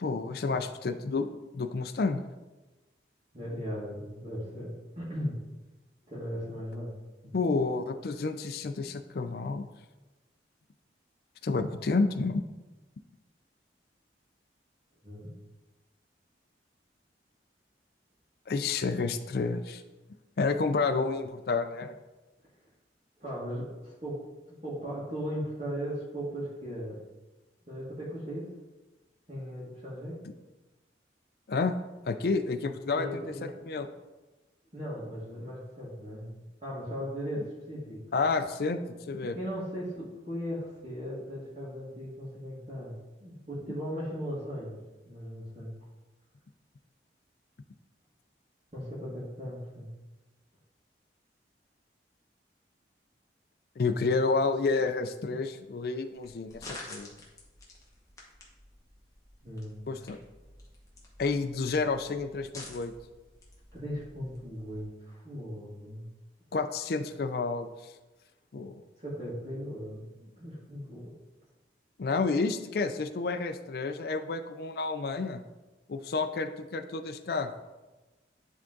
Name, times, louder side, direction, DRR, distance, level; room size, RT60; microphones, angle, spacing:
voice 1, 0.0-2.2 7.3-9.7 11.4-12.4 18.5-19.8 20.4-21.9 31.5-31.8 32.1-33.9 38.1-39.4 53.8-57.1 59.9-60.2 61.2-62.9 66.5-67.7 68.5-68.8 72.0-75.4 75.9-77.5, left 4 dB, 55° left, 8 dB, 0.4 m, -30 dB
voice 2, 3.3-5.4 6.1-6.9 7.2-7.3 15.0-15.3 23.2-24.2 24.6-27.0 27.7-28.5 29.3-30.2 32.9-33.5 33.8-33.9 34.7-36.3 36.6-38.0 39.3-42.9 43.2-44.8 45.1-45.7 48.7-49.9 59.4-59.8 63.7-66.1 69.0-71.1, equal, 35° right, -9 dB, 1.9 m, -37 dB
sound 1, 56.1-64.8, left 2 dB, 20° left, 1.2 m, -50 dB
10.0 x 3.6 x 3.8 m, 1.1 s
head